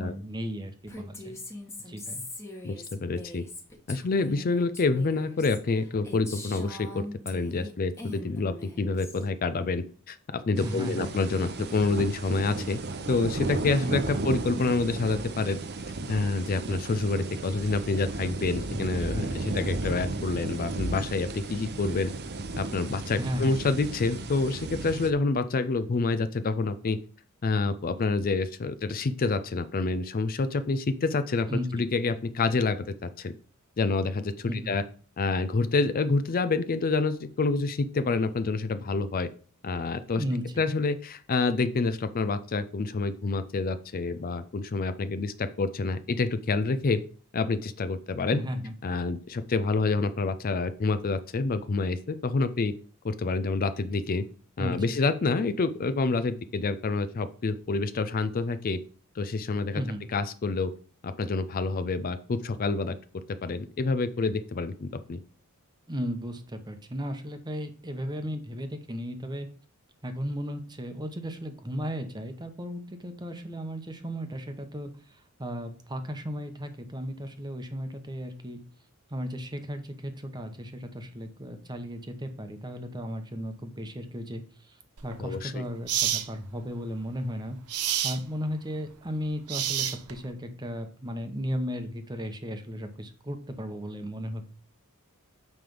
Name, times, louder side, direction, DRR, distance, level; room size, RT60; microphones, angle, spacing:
voice 1, 0.0-1.4 1.9-2.2 10.6-11.1 13.8-14.2 23.2-23.6 31.5-31.7 34.5-34.7 40.1-40.4 48.3-48.7 54.6-55.0 59.7-60.0 65.9-69.5 70.0-78.6 79.1-84.4 84.7-87.6 88.0-94.4, equal, 20° right, 7 dB, 0.9 m, -35 dB
Female speech woman speaking, 0.9-7.7 8.0-9.2, left 2 dB, 10° left, 1.4 m, -42 dB
voice 2, 2.6-3.4 3.9-10.2 10.5-12.8 13.1-15.6 16.1-22.1 22.6-27.0 27.4-31.5 31.7-33.3 33.8-34.8 35.2-39.3 39.6-40.2 40.6-47.0 47.3-48.4 48.8-52.7 53.0-54.2 54.6-58.8 59.2-59.8 60.1-60.7 61.0-63.0 63.4-65.2 85.2-85.6, left 3 dB, 40° left, 12 dB, 0.4 m, -27 dB
sound 1, 10.6-25.1, right 2 dB, 50° right, 0.7 m, -34 dB
sound 2, 85.0-85.1 85.9-86.3 87.7-88.2 89.5-90.2, right 10 dB, 85° right, 0.8 m, -28 dB
9.2 x 3.4 x 5.3 m, 0.42 s
head